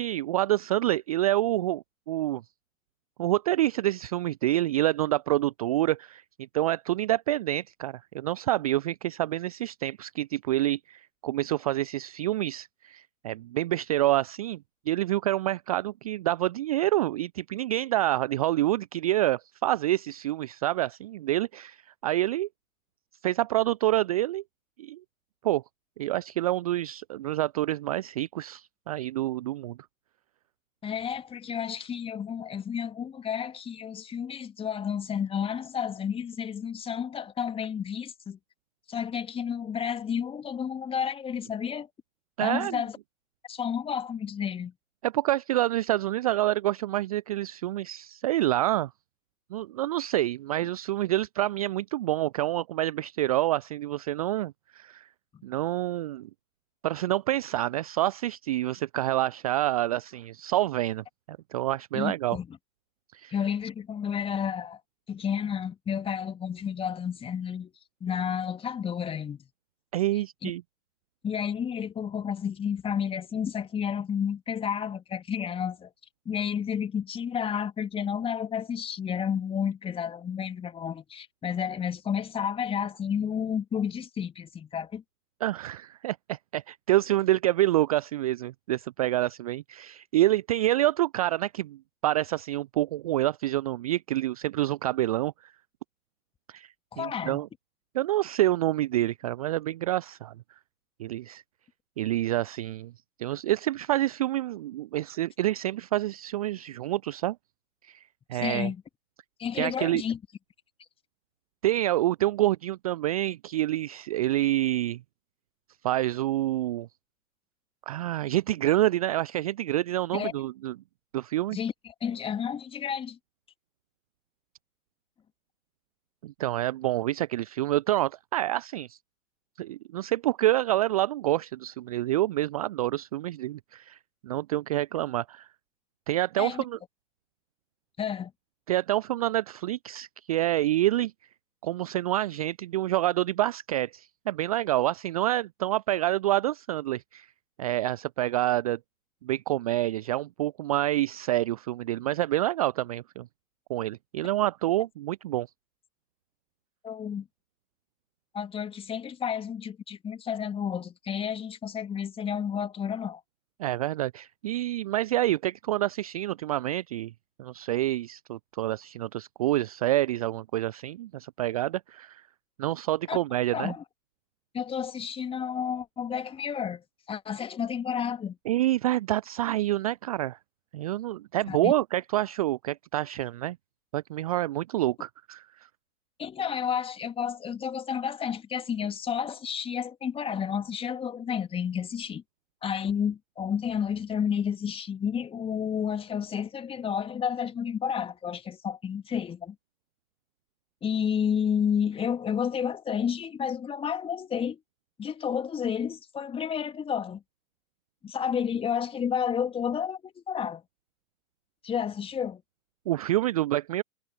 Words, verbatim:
o Adam Sandler, ele é o, o, o roteirista desses filmes dele, e ele é dono da produtora, então é tudo independente, cara. Eu não sabia, eu fiquei sabendo nesses tempos que, tipo, ele começou a fazer esses filmes é, bem besterol assim, e ele viu que era um mercado que dava dinheiro, e, tipo, ninguém da, de Hollywood queria fazer esses filmes, sabe, assim, dele. Aí ele fez a produtora dele e, pô, eu acho que ele é um dos, dos atores mais ricos aí do, do mundo. É, porque eu acho que eu vou, eu vi em algum lugar que os filmes do Adam Sandler lá nos Estados Unidos, eles não são tão tão bem vistos, só que aqui no Brasil todo mundo adora ele, sabia? Lá nos É, Estados Unidos o pessoal não gosta muito dele. é porque eu acho que lá nos Estados Unidos a galera gosta mais daqueles filmes, sei lá, não- eu não sei, mas os filmes deles pra mim é muito bom, que é uma comédia besterol, assim, de você não, não, para você não pensar, né? Só assistir, você ficar relaxado, assim, só vendo. Então eu acho bem E legal. eu lembro que quando eu era pequena, meu pai alugou um filme do Adam Sandler na locadora ainda. E, Eita, e aí ele colocou pra assistir em família assim, só que era um filme muito pesado pra criança. E aí ele teve que tirar, porque não dava pra assistir, era muito pesado, eu não lembro o nome. Mas, era, mas começava já assim num clube de strip, assim, sabe? tem o filme dele que é bem louco assim mesmo, dessa pegada assim bem. Ele tem ele e outro cara, né, que parece assim um pouco com ele a fisionomia, que ele sempre usa um cabelão. Qual? Então, eu não sei o nome dele, cara, mas é bem engraçado. Eles eles assim, tem uns, eles sempre fazem filme, esse- eles sempre fazem esses filmes juntos, sabe? É, Sei. Tem tem aquele aquele gordinho. tem o tem um gordinho também que ele ele faz o ah, Gente Grande, né? Eu acho que é Gente Grande, né? O nome do, do, do filme. Gente grande. Aham, gente grande. Então, é bom, isso aquele filme. Eu tô, ah, é assim. Não sei por que a galera lá não gosta do filme dele. Eu mesmo adoro os filmes dele. Não tenho o que reclamar. Tem até um É, filme, é. tem até um filme na Netflix que é ele como sendo um agente de um jogador de basquete. É bem legal. Assim, não é tão a pegada do Adam Sandler. É essa pegada bem comédia, já é um pouco mais sério o filme dele, mas é bem legal também o filme com ele. Ele é um ator muito bom. Um ator que sempre faz um tipo de filme fazendo o outro, porque aí a gente consegue ver se ele é um bom ator ou não. É verdade. E, mas e aí, o que é que tu anda assistindo ultimamente? Eu não sei se tu, tu anda assistindo outras coisas, séries, alguma coisa assim, nessa pegada. Não só de comédia, né? Então, eu tô assistindo o Black Mirror, a sétima temporada, Ei, verdade, saiu, né, cara? Eu não... É sabe? boa? O que é que tu achou? O que é que tu tá achando, né? Black Mirror é muito louco. Então, eu acho, eu gosto, eu tô gostando bastante, porque assim, eu só assisti essa temporada, eu não assisti as outras ainda, eu tenho que assistir. Aí, ontem à noite eu terminei de assistir o, acho que é o sexto episódio da sétima temporada, que eu acho que é só tem seis, né? E eu, eu gostei bastante, mas o que eu mais gostei de todos eles foi o primeiro episódio. Sabe, ele, eu acho que ele valeu toda a temporada. Você já assistiu? O filme do Black Mirror?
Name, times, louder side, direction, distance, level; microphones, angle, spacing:
voice 1, 0.0-2.4 3.2-6.2 6.5-22.5 23.2-24.4 24.8-25.0 25.4-25.6 26.0-29.8 42.4-42.8 45.0-48.9 49.5-55.1 55.4-56.3 56.8-62.4 63.1-63.3 69.9-70.6 85.4-95.5 96.5-97.5 97.9-100.3 101.0-101.4 102.0-102.9 103.2-107.4 107.8-108.7 109.6-110.0 111.6-115.0 115.8-116.9 117.9-120.7 121.1-121.6 126.2-129.0 129.6-134.0 134.2-135.5 136.1-136.8 138.7-141.1 141.6-147.3 147.6-148.8 149.2-153.3 153.7-155.5 163.6-167.1 167.4-172.2 172.6-173.7 178.5-180.4 180.7-183.6 183.9-185.7 212.9-213.8, right 15 dB, 25° right, 0.5 m, -27 dB
voice 2, 30.8-38.4 38.9-41.9 42.4-42.9 43.5-44.7 55.3-55.4 61.9-62.5 63.3-64.8 65.1-67.7 68.0-69.4 70.4-70.5 71.2-75.9 76.3-85.0 96.9-97.4 108.3-108.8 109.4-110.2 120.1-120.3 121.5-121.7 122.0-123.2 136.4-136.6 138.0-138.3 156.8-157.3 158.3-163.2 173.1-173.2 173.5-173.8 174.5-176.8 177.1-178.4 181.5-181.7 186.2-192.2 192.6-199.6 200.8-204.6 205.0-207.2 208.0-210.6 211.6-212.4, left 8 dB, 10° left, 2.1 m, -31 dB
figure-of-eight pair, 110°, 44 cm